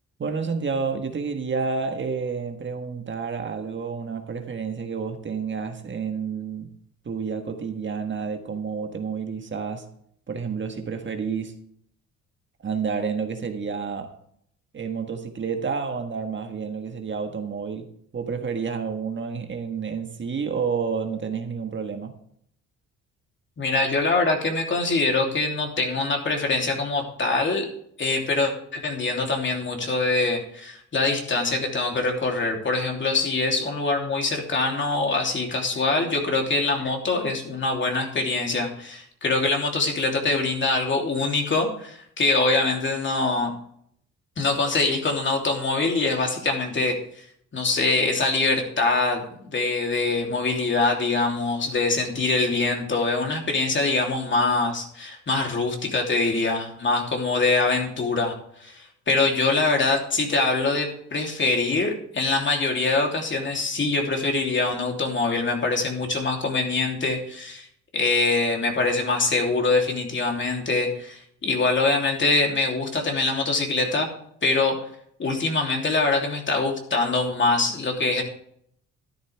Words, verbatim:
Bueno, Santiago, yo te quería eh, preguntar algo, una preferencia que vos tengas en tu vida cotidiana, de cómo te movilizas. Por ejemplo, si preferís andar en lo que sería eh, motocicleta o andar más bien lo que sería automóvil. ¿Vos preferías alguno en, en, en sí o no tenés ningún problema? Mira, yo la verdad que me considero que no tengo una preferencia como tal, eh, pero dependiendo también mucho de la distancia que tengo que recorrer. Por ejemplo, si es un lugar muy cercano, así casual, yo creo que la moto es una buena experiencia. Creo que la motocicleta te brinda algo único que obviamente no no conseguís con un automóvil y es básicamente, no sé, esa libertad de, de movilidad, digamos, de sentir el viento. Es una experiencia, digamos, más, más rústica, te diría, más como de aventura. Pero yo la verdad, si te hablo de preferir, en la mayoría de ocasiones sí yo preferiría un automóvil, me parece mucho más conveniente, eh, me parece más seguro definitivamente. Igual obviamente me gusta también la motocicleta, pero últimamente la verdad que me está gustando más lo que es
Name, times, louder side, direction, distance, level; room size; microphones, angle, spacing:
voice 1, 0.2-6.7 7.0-9.9 10.3-11.6 12.6-14.2 14.7-22.2, right 5 dB, 40° right, 1.5 m, -30 dB
voice 2, 23.6-27.7 28.0-43.5 44.4-47.2 47.5-67.7 67.9-74.1 74.4-74.9 75.2-78.2, left 3 dB, 40° left, 3.2 m, -24 dB
13.0 x 11.0 x 3.5 m
cardioid pair, 90°, 30 cm